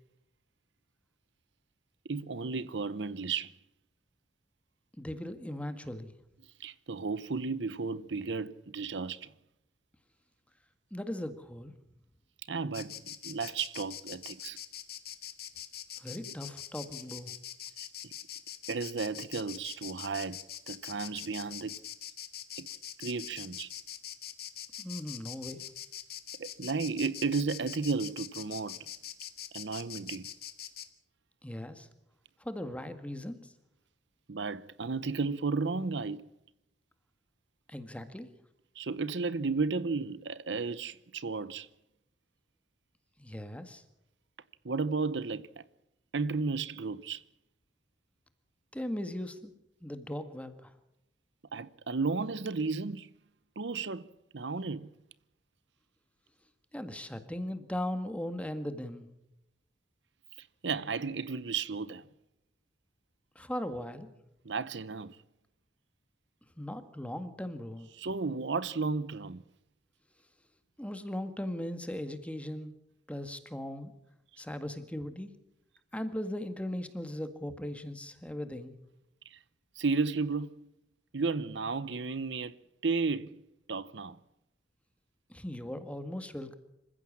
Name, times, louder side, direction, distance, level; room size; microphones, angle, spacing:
voice 1, 2.0-3.5 6.6-9.3 12.5-14.6 18.0-18.1 18.7-21.8 22.6-22.7 23.0-23.7 26.4-28.8 29.5-30.3 34.3-36.2 38.7-41.7 44.6-45.6 46.1-47.2 51.5-53.1 53.6-54.1 54.3-54.9 60.4-62.1 64.4-65.2 68.0-69.4 79.3-79.4 79.8-80.7 81.1-82.6 82.8-83.4 83.7-84.2, right 4 dB, 85° right, 0.8 m, -33 dB
voice 2, 5.0-6.1 10.9-11.7 16.0-17.3 24.8-25.6 31.4-31.9 32.4-33.5 37.7-38.3 43.2-43.8 48.7-49.5 49.8-50.7 56.7-59.1 63.4-64.1 66.6-67.9 70.8-72.7 73.1-73.9 74.4-75.3 75.9-78.7 85.3-86.5, left 1 dB, 10° left, 1.7 m, -38 dB
Insect, 12.7-30.9, left 11 dB, 60° left, 1.7 m, -43 dB
26.5 x 15.0 x 7.4 m
head